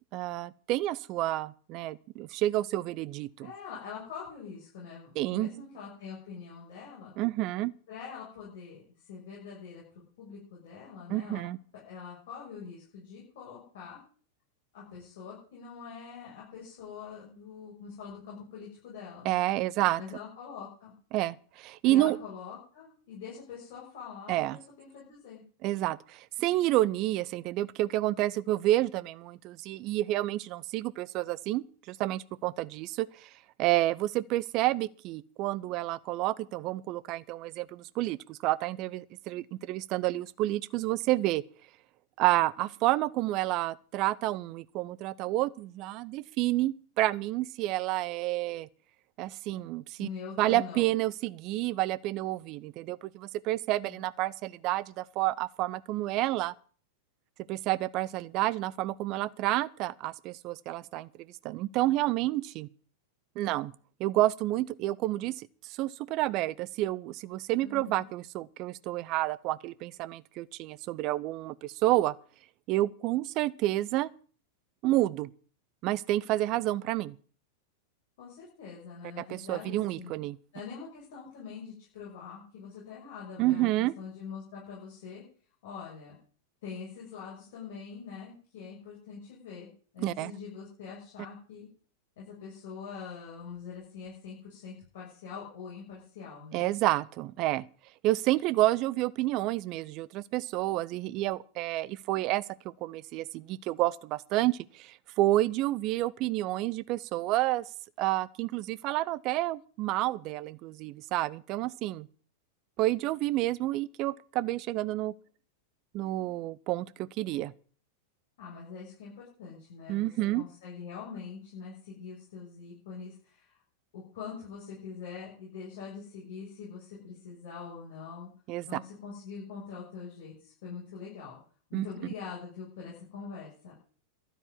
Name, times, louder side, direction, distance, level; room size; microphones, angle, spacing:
voice 1, 0.1-3.5 5.2-5.6 7.2-7.7 11.1-11.6 19.2-20.0 21.1-22.2 24.3-24.6 25.6-33.3 33.6-41.4 42.2-48.7 49.2-50.1 50.4-56.5 57.5-62.7 63.4-63.7 64.0-65.5 65.8-72.1 72.7-74.1 74.8-75.3 75.8-77.2 79.2-80.4 83.4-83.9 90.0-90.3 96.5-97.7 98.0-107.6 108.0-112.1 112.8-115.1 115.9-117.5 119.9-120.4 128.5-128.8 131.7-131.9, right 16 dB, 40° right, 0.7 m, -29 dB
voice 2, 3.4-7.1 7.9-9.8 10.2-11.4 11.7-14.0 14.7-19.3 20.0-20.9 21.8-25.4 50.0-50.9 53.9-54.0 67.6-68.0 78.2-80.2 80.5-83.7 84.0-85.2 85.6-86.2 86.6-89.7 89.9-91.7 92.2-96.7 118.4-123.6 123.9-128.3 128.7-131.4 131.7-133.7, left 6 dB, 55° left, 7.1 m, -44 dB
12.5 x 7.0 x 9.9 m
figure-of-eight pair, 90°, 0 cm